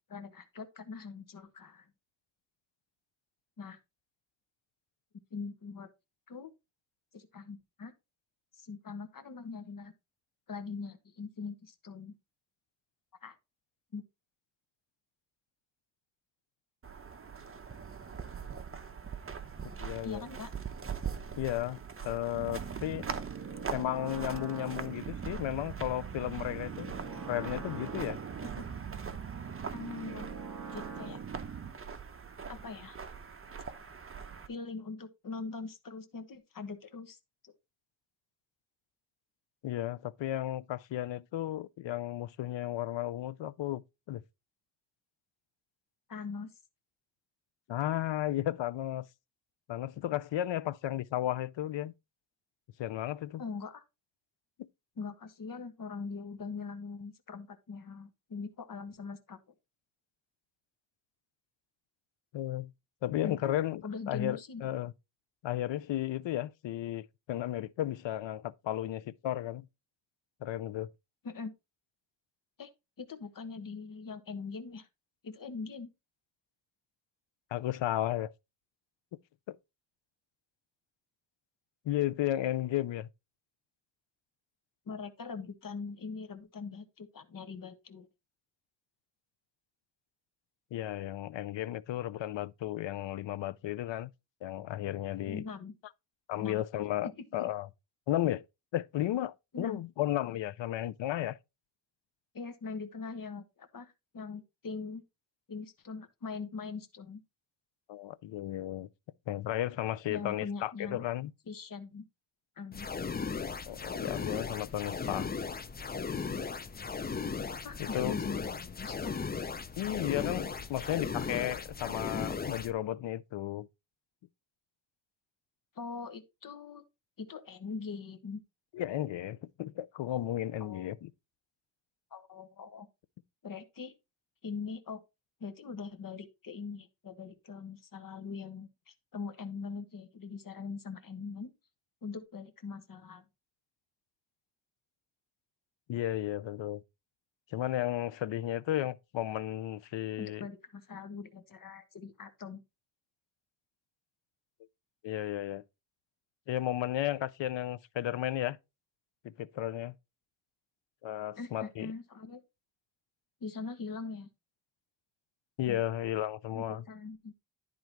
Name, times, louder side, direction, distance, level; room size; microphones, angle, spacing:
voice 1, 0.1-1.9 3.6-3.8 5.3-5.9 6.3-6.5 7.1-7.9 8.6-9.9 10.5-12.2 13.2-13.4 13.9-14.0 20.0-20.5 28.4-28.5 29.7-30.3 30.7-31.2 32.5-33.0 34.5-37.2 37.4-37.5 46.1-46.5 53.4-53.8 55.0-59.4 63.2-63.5 63.8-64.7 71.2-71.5 72.6-72.7 73.0-74.9 75.2-75.9 84.9-88.1 95.2-95.7 96.3-96.6 97.2-97.3 99.5-99.8 102.3-105.0 105.5-107.2 110.1-111.0 111.5-112.0 112.6-112.9 115.1-115.2 117.6-119.2 125.7-126.8 127.2-128.4 130.6-131.0 132.1-132.9 133.4-133.9 134.4-135.0 135.4-141.5 142.0-143.2 150.2-152.6 161.4-162.4 163.4-164.3 166.5-167.4, left 5 dB, 45° left, 1.3 m, -42 dB
sound 1, 16.8-34.5, right 6 dB, 30° right, 0.9 m, -42 dB
voice 2, 19.8-20.3 21.4-23.1 23.7-26.9 27.3-28.2 39.6-44.2 47.7-49.1 49.7-51.9 52.8-53.4 54.6-54.7 62.3-62.7 63.0-64.9 65.4-69.7 70.4-70.9 77.5-78.3 79.5-79.6 81.8-83.1 90.7-94.1 94.4-95.4 96.3-97.7 98.1-98.4 98.7-101.4 107.9-108.9 109.3-111.3 113.7-115.3 117.8-118.2 119.8-123.7 128.7-131.1 145.9-146.8 147.5-150.5 155.0-155.6 156.5-158.6 159.2-159.9 161.0-161.9 165.6-166.8, left 13 dB, 75° left, 0.6 m, -34 dB
sound 2, 22.3-31.7, right 6 dB, 45° right, 2.3 m, -43 dB
sound 3, 112.7-122.7, left 5 dB, 20° left, 0.4 m, -37 dB
10.5 x 3.8 x 4.5 m
wide cardioid pair, 120°, 45 cm